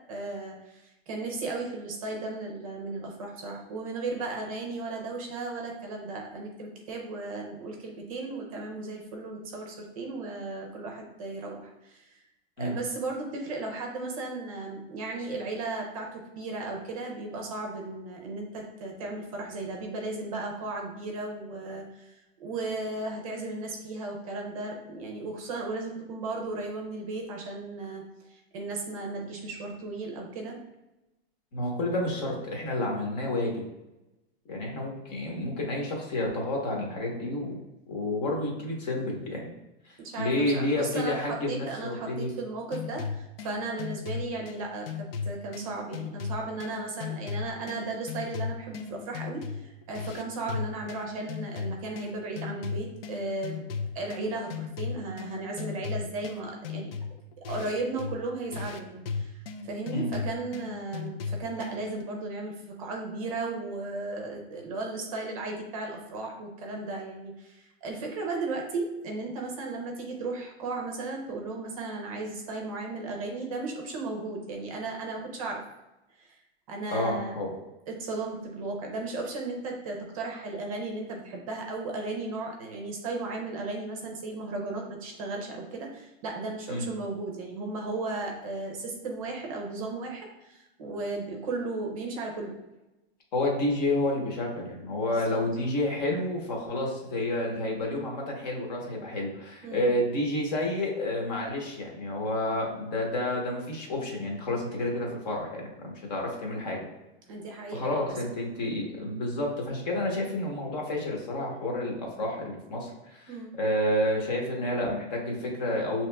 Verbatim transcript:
آه، كان نفسي قوي في الستايل ده من ال- من الافراح بصراحه، ومن غير بقى اغاني ولا دوشه ولا الكلام ده، نكتب الكتاب ونقول كلمتين وتمام وزي الفل ونتصور صورتين وكل واحد يروح. آه، بس برضو بتفرق لو حد مثلا آه، يعني العيلة بتاعته كبيرة أو كده، بيبقى صعب إن, إن أنت ت- تعمل فرح زي ده، بيبقى لازم بقى قاعة كبيرة و... وهتعزم الناس فيها والكلام ده يعني، وخصوصا ولازم تكون برضو قريبة من البيت عشان آه، الناس ما, ما تجيش مشوار طويل أو كده. ما هو كل ده مش شرط، احنا اللي عملناه واجب. يعني احنا ممكن ممكن اي شخص يتغاضى عن الحاجات دي و... وبرضه يكيب سيمبل يعني. مش عارفة ليه بصراحة، ليه بص ابتدي أنا احجم اتحطيت نفسي أنا اتحطيت في وابتدي. الموقف ده، فأنا بالنسبة لي يعني لأ، كانت كان صعب يعني، كان صعب إن أنا مثلا يعني أنا أنا ده الستايل اللي أنا بحبه في الأفراح قوي. آه، فكان صعب إن أنا أعمله عشان المكان هيبقى بعيد عن البيت. آه، العيلة هتروح فين؟ ه- هنعزم العيلة إزاي؟ ما يعني قرايبنا كلهم هيزعلوا، فاهمني؟ مم. فكان آه، فكان لأ، لازم برضو نعمل في قاعة كبيرة، واللي هو الستايل العادي بتاع الأفراح والكلام ده يعني. الفكرة بقى دلوقتي ان انت مثلا لما تيجي تروح قاعة مثلا تقول لهم مثلا انا عايز ستايل معين من الاغاني، ده مش اوبشن موجود يعني. انا انا ما كنتش اعرف، انا اه هو اتصدمت بالواقع، ده مش اوبشن ان انت ت- تقترح الاغاني اللي انت بتحبها او اغاني نوع يعني ستايل معين من الاغاني، مثلا زي المهرجانات ما تشتغلش او كده. لا ده مش اوبشن مم. موجود يعني، هم هو سيستم واحد او نظام واحد وكله بيمشي على كله. هو الدي جي هو اللي بيشغل. يعني هو لو بالظبط. الدي جي حلو فخلاص، هي اللي هيبقى اليوم عامة حلو، الرقص هيبقى حلو. مم. آه، الدي جي سيء، آه، معلش يعني. هو ده ده ده مفيش اوبشن يعني. انت خلاص انت كده كده في الفرح يعني، فمش هتعرفي تعملي حاجة. دي حقيقة فخلاص انت للأسف. انت بالظبط. فعشان كده انا شايف ان الموضوع فاشل الصراحة، حوار الافراح اللي في مصر. مم. آه، شايف ان هي لا، محتاج الفكرة او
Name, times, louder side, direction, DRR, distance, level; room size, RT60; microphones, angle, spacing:
voice 1, 0.1-12.3 12.6-30.6 40.0-53.6 53.9-56.9 57.4-75.6 76.1-76.4 76.7-77.4 77.9-92.5 95.1-95.4 99.6-99.9 107.3-108.2 113.3-113.5, right 3 dB, 35° right, 1 dB, 0.6 m, -35 dB
voice 2, 31.5-33.6 34.5-37.5 37.9-39.5 39.8-42.3 50.5-50.6 59.9-60.1 76.9-77.5 86.7-86.8 93.3-106.9 107.7-116.1, left 1 dB, 40° left, -1 dB, 1.1 m, -30 dB
sound 1, 42.7-62.0, left 6 dB, 65° left, 0.5 m, -37 dB
6.3 x 3.0 x 2.2 m, 0.97 s
supercardioid pair, 175°, 31 cm